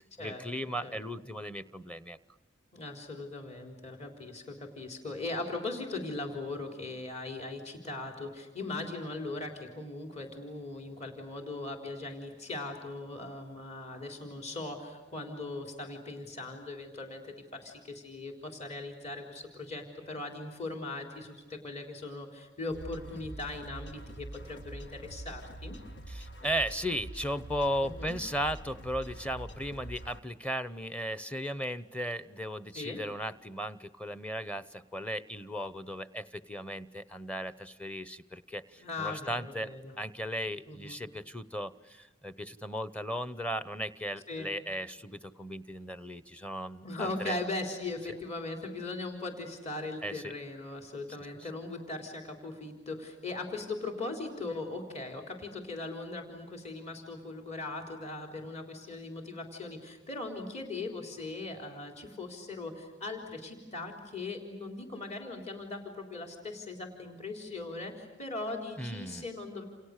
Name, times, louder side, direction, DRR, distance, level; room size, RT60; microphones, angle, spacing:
voice 1, 0.2-2.2 26.1-39.7 40.0-47.4 50.0-50.3 68.8-69.3, equal, 5° left, 14 dB, 0.9 m, -36 dB
voice 2, 2.7-25.8 27.8-28.1 32.7-33.0 38.8-39.9 40.7-41.0 44.3-44.5 46.8-69.6, left 2 dB, 35° left, 3 dB, 4.0 m, -39 dB
sound 1, 22.7-30.2, right 1 dB, 65° left, 1.6 m, -45 dB
29.5 x 29.5 x 6.7 m, 1.2 s
head